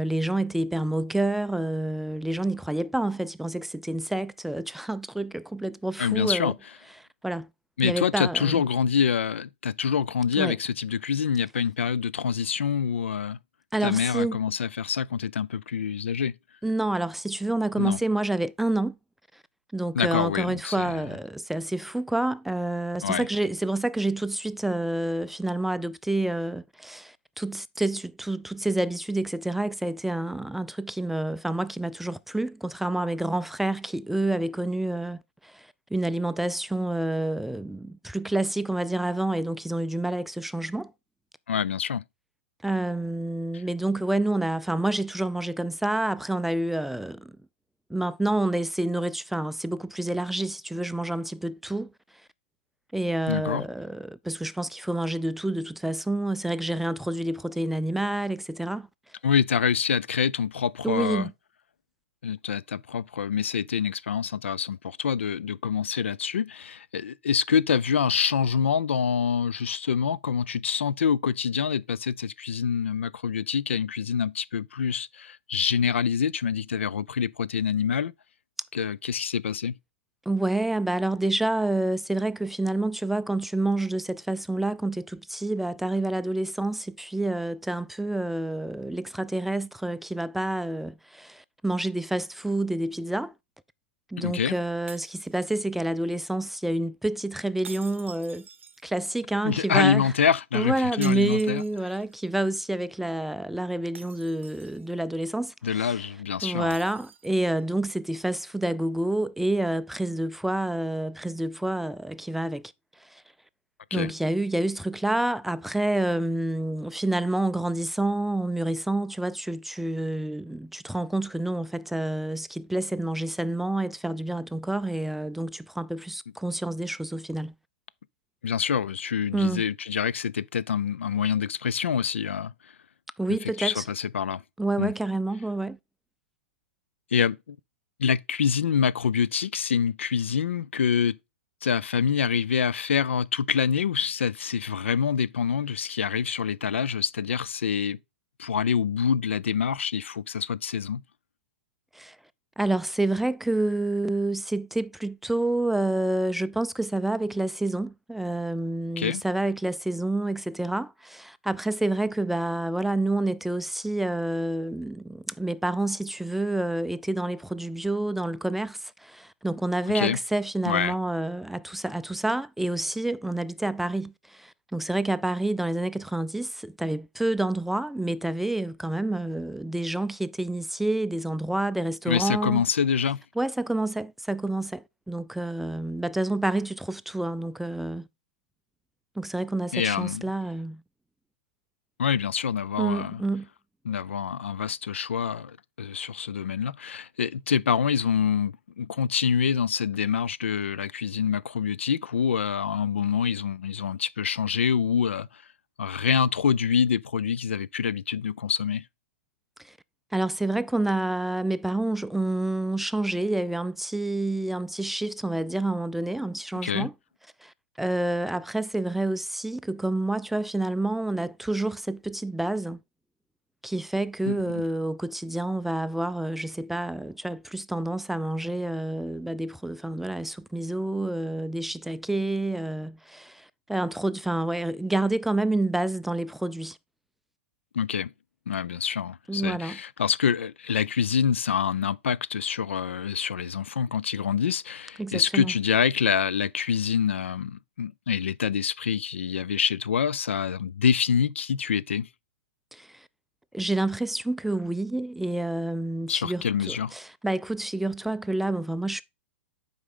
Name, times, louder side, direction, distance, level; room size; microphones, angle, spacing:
voice 1, 0.0-6.5 7.2-7.5 7.8-8.6 10.3-10.6 13.7-14.4 16.6-19.0 19.7-40.9 42.6-47.4 47.9-51.9 52.9-58.9 60.8-61.3 80.3-93.3 94.1-98.5 98.8-100.1 100.5-105.9 106.4-112.7 113.0-113.2 113.9-127.5 129.3-129.6 133.2-133.8 134.6-135.8 151.9-152.2 152.6-182.6 183.4-188.1 189.2-190.8 192.8-193.5 209.6-209.7 210.1-216.9 217.4-222.8 223.6-236.8 239.3-239.8 245.0-245.5 252.7-253.1 253.5-259.0, right 2 dB, 5° right, 0.3 m, -28 dB
voice 2, 6.0-6.5 7.8-13.4 13.8-16.3 17.8-18.0 19.9-21.0 23.0-23.2 41.5-42.0 53.3-53.6 59.2-61.3 62.2-78.1 78.7-79.8 94.2-94.5 99.4-101.6 105.6-106.7 113.9-114.1 128.4-132.5 133.6-134.4 134.8-134.9 137.1-137.6 138.0-141.2 141.6-148.0 148.4-151.0 159.0-159.2 169.9-170.2 170.7-170.9 182.1-183.2 189.7-190.2 192.0-193.2 193.8-205.4 205.8-208.9 216.6-216.9 224.3-224.6 237.7-238.1 238.5-252.1 256.1-256.9, left 7 dB, 75° left, 0.4 m, -26 dB
sound 1, 94.9-96.0 97.6-99.2 101.0-102.2 102.5-102.6 104.0-105.0 106.7-107.6, right 6 dB, 85° right, 0.8 m, -47 dB
8.2 x 5.2 x 3.7 m
hypercardioid pair, 115°, 7 cm